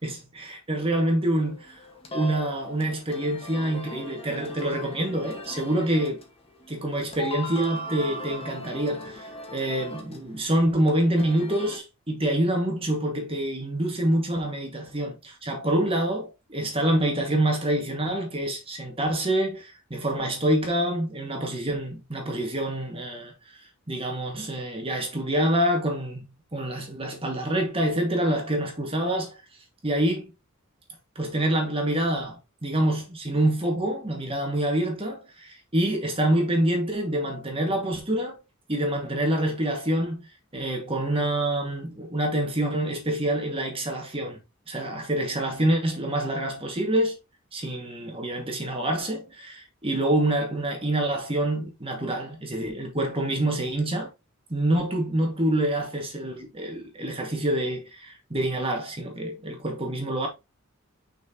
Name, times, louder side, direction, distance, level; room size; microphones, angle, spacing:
voice 1, 0.0-1.8 2.1-6.3 6.7-23.3 23.9-29.4 29.8-30.3 31.2-38.4 38.7-40.3 40.5-44.4 44.7-47.2 47.5-54.1 54.5-60.3, right 1 dB, 25° right, 2.1 m, -26 dB
sound 1, 1.4-11.8, left 1 dB, 25° left, 1.7 m, -39 dB
6.5 x 6.1 x 3.0 m
head